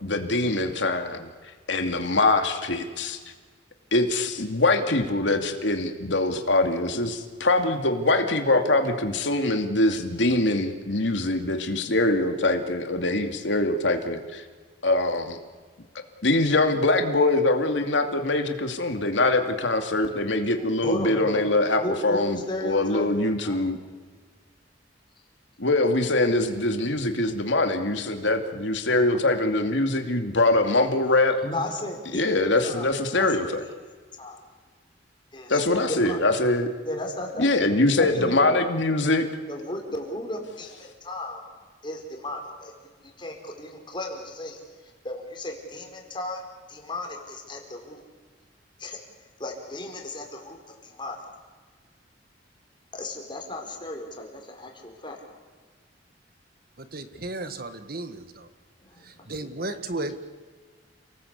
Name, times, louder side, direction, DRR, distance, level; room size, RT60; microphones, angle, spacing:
voice 1, 0.0-1.3 1.7-3.2 3.9-14.4 14.8-15.4 16.2-23.8 25.6-31.4 32.1-33.6 35.5-36.7 37.4-39.3, left 2 dB, 80° left, 5 dB, 2.5 m, -23 dB
voice 2, 20.8-21.5 21.8-23.6 31.4-33.5 34.2-34.4 35.3-35.6 35.9-36.3 36.8-37.7 38.0-38.6 39.5-41.4 41.8-42.7 43.0-44.6 45.0-48.0 48.8-49.0 49.4-51.2 52.9-55.2 58.9-59.3, left 1 dB, 25° left, 2 dB, 4.7 m, -35 dB
voice 3, 56.8-58.5 59.0-60.2, right 2 dB, 55° right, 10 dB, 1.7 m, -34 dB
29.5 x 19.0 x 8.3 m, 1.5 s
head